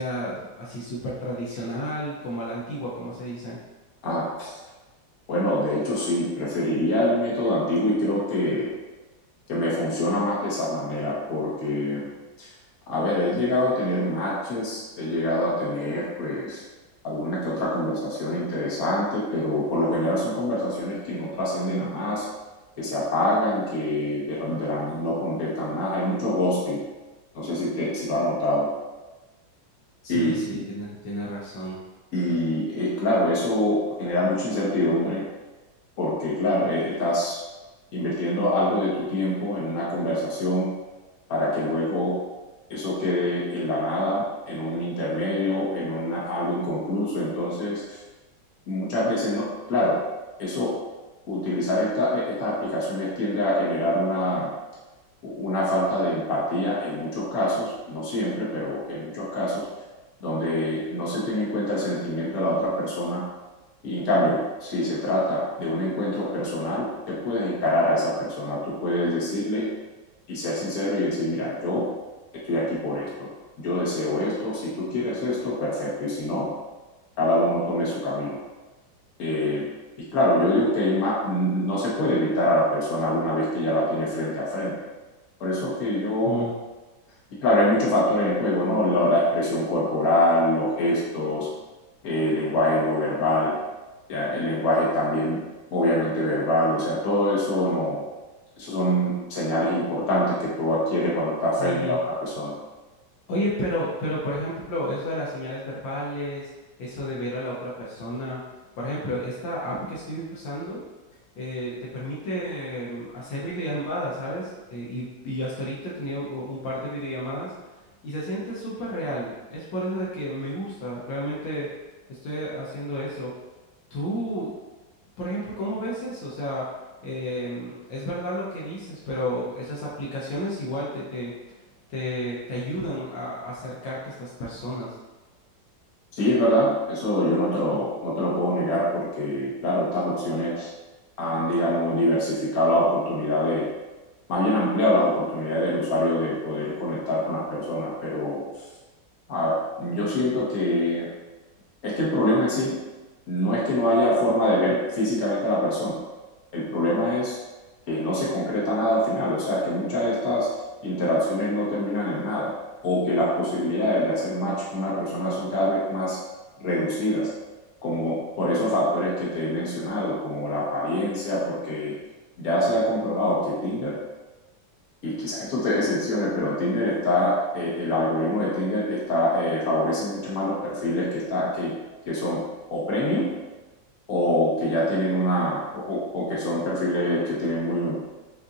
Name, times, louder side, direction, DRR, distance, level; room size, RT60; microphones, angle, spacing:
voice 1, 0.0-3.6 30.0-31.8 86.2-86.5 101.6-102.0 103.3-106.5 106.8-108.4 108.7-110.8 111.4-117.5 118.0-121.7 122.1-123.3 123.9-124.5 125.2-126.7 127.0-131.3 131.9-134.9, equal, 75° left, -6 dB, 1.5 m, -31 dB
voice 2, 4.0-4.6 5.3-8.7 9.5-12.1 12.4-12.5 12.9-16.6 17.0-22.3 22.8-26.8 27.3-28.7 30.1-30.3 32.1-35.2 36.0-37.4 37.9-40.7 41.3-42.1 42.7-48.0 48.7-50.0 50.4-50.7 51.3-54.5 55.2-59.6 60.2-63.2 63.8-69.7 70.3-71.9 72.4-73.3 73.6-76.5 77.2-78.4 79.2-79.6 80.1-84.7 85.4-86.4 87.4-91.5 92.0-93.6 94.1-95.4 95.7-98.0 98.6-102.5 136.2-140.7 141.2-143.7 144.3-148.4 149.3-151.1 151.8-152.7 153.3-156.0 156.5-157.4 157.9-160.5 160.8-162.5 162.8-166.2 166.6-167.3 167.8-171.9 172.4-173.9 175.0-181.7 182.1-182.4 182.7-183.3 184.1-187.9, left 1 dB, 50° left, -6 dB, 1.6 m, -25 dB
6.7 x 2.6 x 2.5 m, 1.1 s
omnidirectional pair, 2.1 m